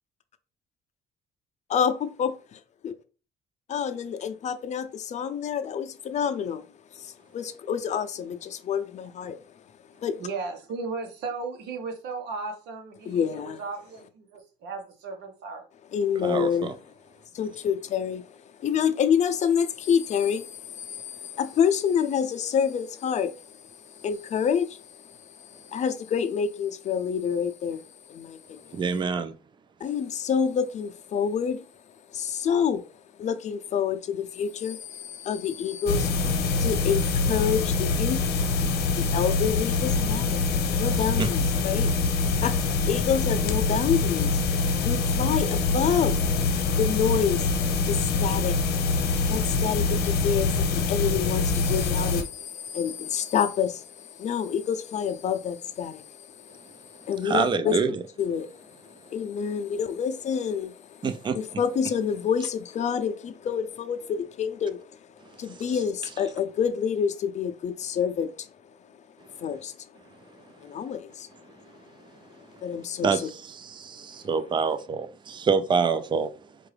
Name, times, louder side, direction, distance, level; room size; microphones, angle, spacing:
voice 1, 1.7-2.9 3.7-6.7 6.9-9.4 10.0-10.2 13.1-13.6 15.9-16.8 17.3-23.5 23.9-27.8 28.1-28.8 29.8-31.6 32.1-32.8 33.2-44.4 44.8-47.5 47.9-48.7 49.3-57.8 58.2-58.7 59.1-61.0 61.3-65.0 65.4-68.5 69.4-69.7 70.6-71.3 72.6-73.3, left 7 dB, 45° left, 0.5 m, -28 dB
voice 2, 10.1-15.6, right 4 dB, 80° right, 1.2 m, -36 dB
voice 3, 16.2-16.7 28.7-29.3 41.2-41.3 57.2-58.0 61.0-61.4 73.0-76.3, right 5 dB, 25° right, 0.4 m, -26 dB
sound 1, 35.9-52.2, left 4 dB, 75° left, 0.9 m, -25 dB
4.5 x 2.5 x 3.3 m
cardioid pair, 110°, 17 cm